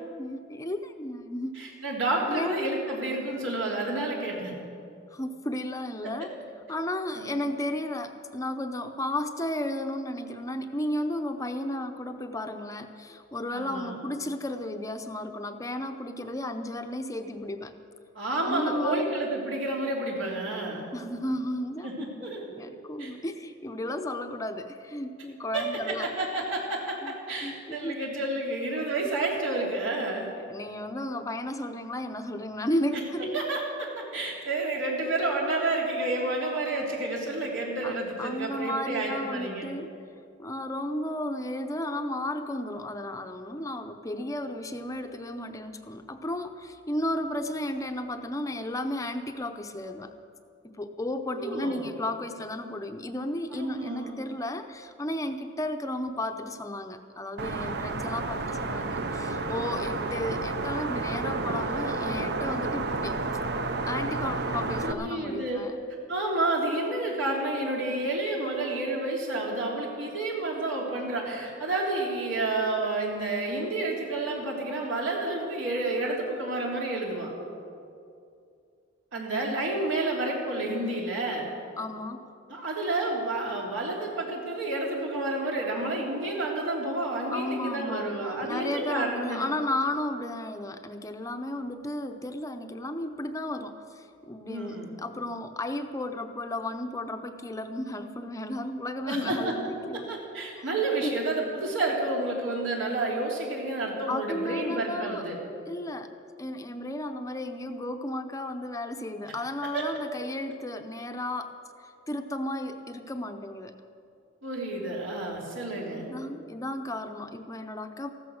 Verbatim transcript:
இல்லங்க. இல்ல டாக்டர் தான் எழுத்து அப்படி இருக்குன்னு சொல்லுவாங்க. அதனால கேட்டேன். அப்படிலாம் இல்ல. ஆனா எனக்கு தெரியல. நான் கொஞ்சம் ஃபாஸ்ட்டா எழுதணும்னு நெனைக்கிறேன்னா, நீ நீங்க வந்து உங்க பையன கூட போய் பாருங்களேன். ஒரு வேள ஆமா. அவங்க புடிச்சிருக்கிறது வித்தியாசமா இருக்கும். நான் பேனா புடிக்கிறதே அஞ்சு விரலையும் சேர்த்தி பிடிப்பேன். ஆமா. அந்த அந்த கோழி மாரி கழுத்த பிடிக்கிற மாரியே பிடிப்பாங்க. இப்படிலாம் சொல்லக்கூடாது. குழந்தல்ல. சொல்லுங்க, சொல்லுங்க. இருபது வயசு ஆயிடுச்சா அவருக்கு? நீங்க வந்து உங்க பையன சொல்றீங்களா? என்ன சொல்றீங்களான்னு எனக்கு தெரியல. சரி ரெண்டு பேரும் ஒண்ணா தான் இருக்கீங்க. என் மகன் மாரியே வச்சுக்கங்க. சொல்லுங்க எந்த அ இடத்துக்கு அந்த அப்புறம் எப்படி மாரிலாம் ஆயிரம் பண்ணீங்க? வந்துட்டு அ ரொம்ப எழுதுவேன். ஆனா மார்க் வந்துரும். அத நான் அத ஒண்ணும் நான் ஒரு பெரிய ஒரு விஷயமா எடுத்துக்கவே மாட்டேன்னு வச்சுக்கோங்க. அப்புறம் இன்னொரு பிரச்சனை என்ட்ட என்ன பார்த்தேன்னா, நான் எல்லாமே ஆன்டி கிளாக் வைஸ்ல எழுதுவேன். இப்போ ஓ போட்டீங்கன்னா, நீங்க ஓ! கிளாக் வைஸ்ல தானே போடுவீங்க. இது வந்து இன்னும் எனக்கு ஆ. தெரியல. ஆனா என் கிட்ட இருக்கிறவங்க பார்த்துட்டு சொன்னாங்க. அதாவது என் ஃப்ரெண்ட்ஸ் எல்லாம் பார்த்துட்டு சொன்னாங்க. ஓ எட்டு எட்டெல்லாம் இப்படி நேரா போடாம என் எட்ட வந்துட்டு இப்படி ஆன்டி கிளாக் கிளாக் வைஸ்ல தான் நான் புரியுது. முடிப்பேன். ஆமா. அது என்னங்க காரணம்? என்னுடைய இளைய மகள் ஏழு வயசு ஆகுது. அவளுக்கு இதே மாரி தான் அவ பண்றா. அதாவது அ இந்த இந்திய எழுத்துக்கள்லாம் பார்த்தீங்கன்னா, வலதுலருந்து எ இடது பக்கம் வர மாரி எழுதுவா. அந்த லைன் மேல வரைப்போம்ல ஹிந்தியில. ஆமா. அ அதுல வ வலது பக்கத்துலருந்து இடது பக்கம் வர மாரி நம்மலாம் இங்கேருந்து அங்க தான் போவோம். அங்கேருந்து ஆமா, இங்க தான் ஆமா, ஆமா. வருவா. அது நெறைய என்ன பேர் காரணம்னு அப்படிதான். ஆனா எனக்கு நானும் அப்படிதான் எழுதுவேன். எனக்கு எல்லாமே வந்துட்டு தெரியல. எனக்கு எல்லாமே இப்படிதான் வரும். இப்படி ம். அப்புறம் ஐ போடுறப்போ, இல்ல ஒன் போடுறப்போ கீழ இருந்து மேல போடுவேன். எல்லாரும் உலகமே மேல இருந்து கீழ. நல்ல விஷயம். அதாவது புதுசா இருக்கிறவங்களுக்கு வந்து நல்லா யோசிக்கிறீங்கன்னு அர்த்தம் உங்களுடைய பிரெயின் அதனால ஒர்க் தான் ஆகுது. இல்ல. என் என் பிரெயின் அந்த மாரி எங்கேயோ கோக்குமாக்கா வந்து வேலை செய்யுது. அதனால தான் அந்த கையெழுத்து நேரா, திருத்தமா இ இருக்க மாட்டேங்குது. புரியுது. ஆ சொல்லுங்க. இதான் இதான் காரணம். இப்ப என்னோட அக்கா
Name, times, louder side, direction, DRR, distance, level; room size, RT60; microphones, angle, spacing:
voice 1, 0.2-1.6 2.3-2.6 5.1-6.3 6.7-17.7 18.4-19.1 20.9-22.0 22.5-26.1 27.0-27.1 27.4-27.9 30.5-33.4 37.8-39.9 40.4-50.1 50.6-63.2 63.9-65.8 81.8-82.2 87.3-100.1 100.6-100.7 101.0-101.2 104.1-105.2 105.7-106.1 106.4-111.5 111.8-113.7 116.0-118.1, left 1 dB, 15° left, 7 dB, 0.6 m, -33 dB
voice 2, 1.6-4.5 7.1-7.3 13.5-13.9 18.1-20.9 21.8-22.4 23.0-23.1 25.5-30.3 33.3-39.7 51.3-51.8 53.5-54.1 64.8-65.7 66.1-77.3 79.1-81.5 82.5-89.4 94.4-94.9 99.0-99.5 99.9-105.4 109.6-109.8 114.4-116.1, right 2 dB, 80° right, -2 dB, 3.3 m, -30 dB
sound 1, 57.4-64.9, right 3 dB, 55° right, 0.8 m, -31 dB
15.0 x 13.0 x 6.4 m, 2.5 s
head